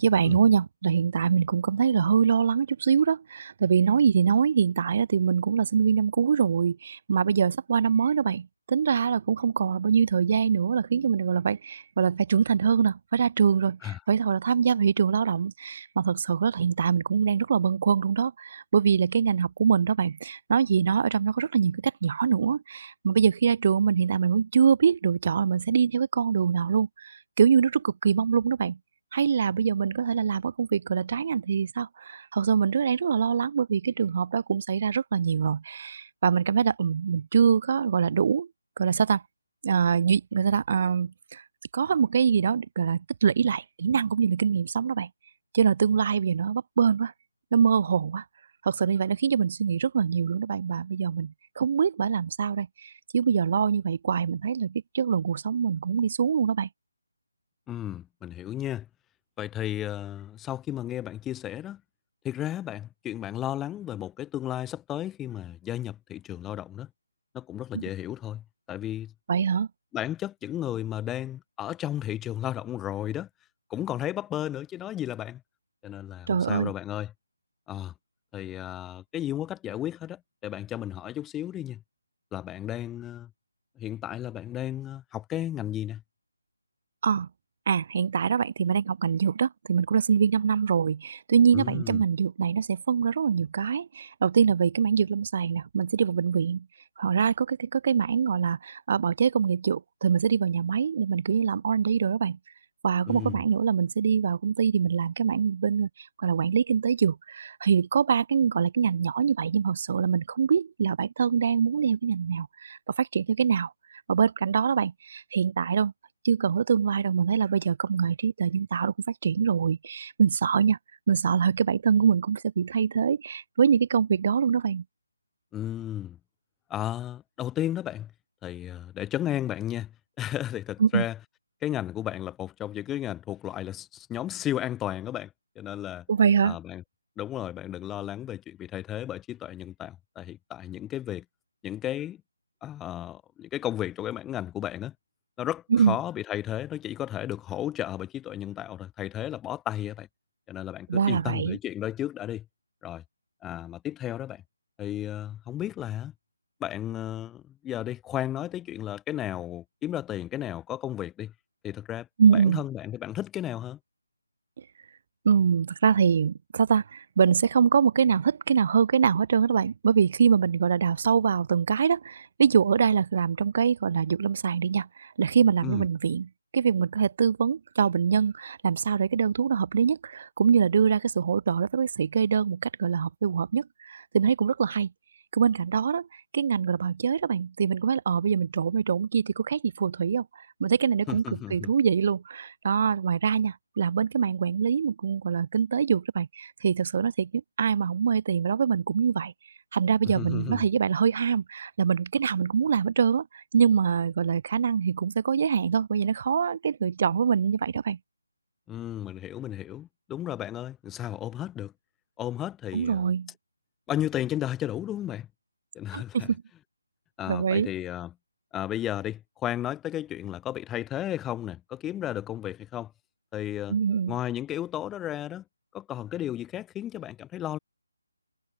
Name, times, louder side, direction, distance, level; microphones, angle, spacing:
voice 1, 0.0-28.8 29.1-38.5 38.8-39.2 39.6-41.4 41.7-45.1 45.5-47.1 47.5-48.2 48.6-56.7 67.7-67.8 69.3-69.7 76.3-76.7 87.0-87.3 87.7-96.7 97.0-102.4 102.8-115.9 116.2-120.8 121.1-124.8 130.8-131.0 136.1-136.6 145.7-146.0 150.9-151.6 162.2-162.6 165.2-184.9 185.3-191.2 191.5-199.3 199.7-208.0 212.7-213.3 215.9-216.4 217.3-217.7 223.7-224.2, right 7 dB, 40° right, 0.6 m, -24 dB
voice 2, 57.7-58.9 59.4-61.8 62.2-66.9 67.3-69.1 69.9-73.3 73.7-75.4 75.8-77.1 77.7-77.9 78.3-81.8 82.3-83.3 83.8-86.0 91.5-92.0 103.1-103.4 125.5-126.2 126.7-128.1 128.4-129.9 130.2-131.2 131.6-135.3 135.6-136.0 136.4-136.8 137.2-141.2 141.6-142.2 142.6-144.9 145.4-150.1 150.5-152.4 152.8-153.0 153.4-154.4 154.8-156.1 156.6-161.3 161.6-162.1 162.3-163.8 175.6-175.9 191.1-191.7 200.0-200.7 208.7-211.7 212.2-213.0 213.9-215.3 215.7-216.3 217.2-218.1 218.5-222.9 223.3-223.8 224.1-225.4 225.7-227.6, left 12 dB, 10° left, 0.8 m, -33 dB
figure-of-eight pair, 155°, 0 cm